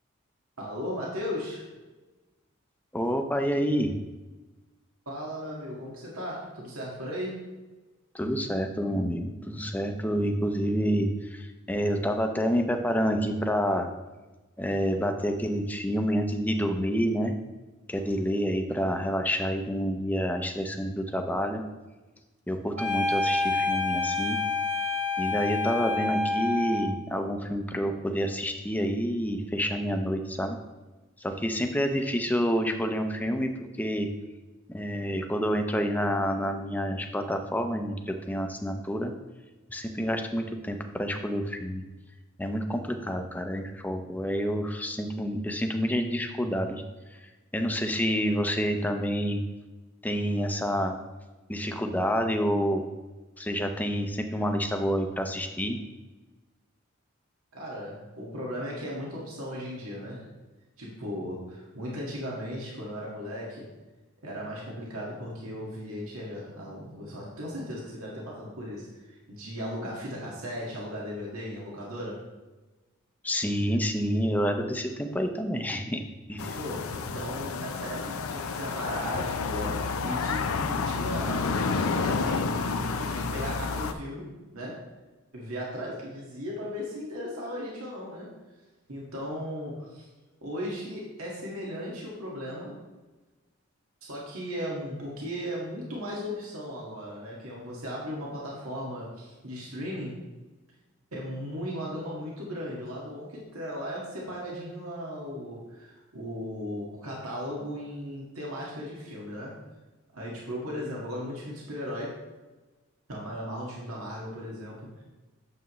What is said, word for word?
Alô, Matheus? Opa, e aí? Fala, meu amigo, como que você tá? Tudo certo por aí? Tudo certo, meu amigo, tudo certo. Inclusive, eh, eu estava até me preparando aqui para bater aquele filme antes de dormir, né? Que é de lei aí para relaxar aí de um dia estressante do trabalho. Eu curto muito assistir filme assim. E daí eu tava vendo aqui algum filme para eu poder assistir aí e fechar minha noite, sabe? Só que sempre é difícil escolher um filme porque é, quando eu entro aí na, nas minhas plataformas, né, que eu tenho assinatura, eu sempre gasto muito tempo para escolher o filme. É muito complicado, cara, é fogo. Aí eu sinto, eu sinto muitas dificuldades. Eu não sei se você também tem essa dificuldade ou você já tem sempre uma lista boa aí para assistir. Cara, o problema é que é muita opção hoje em dia, né? Tipo, muito antigamente, quando eu era moleque, era mais complicado porque eu vi, a gente tinha, ah, eu só tenho certeza que você deve ter passado por isso, de alugar fita cassete, alugar D V D em locadora. Sim, sim, eu era desse tempo aí também. Pô, então nessa época você tinha que separar, tipo, as fitinhas bonitinhas, bonitinhas, e pegar a capa do filme, né? Ver atrás o que dizia pra ver se interessava a gente ou não, né? Então, hoje é semelhante o problema, só que é um porque é muito mais opção agora, né? Que é um- você abre uma plataforma de streaming, é muito, uma gama muito grande. O lado bom que tem lá é separadinho a- o, o, o catálogo em temáticas de filme, né? Aí, tipo, eu, por exemplo, eu gosto muito de filme de super-herói. Eu me amarro nos filmes da Marvel, por exemplo.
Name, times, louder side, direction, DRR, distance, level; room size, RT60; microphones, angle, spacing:
voice 1, 0.6-1.7 5.1-7.5 57.5-60.2 60.8-63.7 64.2-72.2 76.5-84.8 85.3-88.3 88.9-90.1 90.4-92.8 94.0-100.2 101.1-109.6 110.1-112.1 113.1-115.0, equal, 90° right, -4 dB, 1.9 m, -36 dB
voice 2, 2.9-3.9 8.1-13.9 14.6-17.4 17.9-21.6 22.5-24.4 25.2-30.6 31.2-33.5 33.8-34.1 34.7-39.1 39.7-41.8 42.4-46.8 47.1-49.4 50.0-51.0 51.5-52.8 53.4-55.8 73.2-76.0 76.3-76.5, equal, 10° left, 5 dB, 0.6 m, -28 dB
sound 1, 22.8-27.0, left 3 dB, 35° right, 1.0 m, -28 dB
sound 2, 76.4-83.9, left 4 dB, 85° left, 0.6 m, -30 dB
9.3 x 7.3 x 3.1 m, 1.2 s
head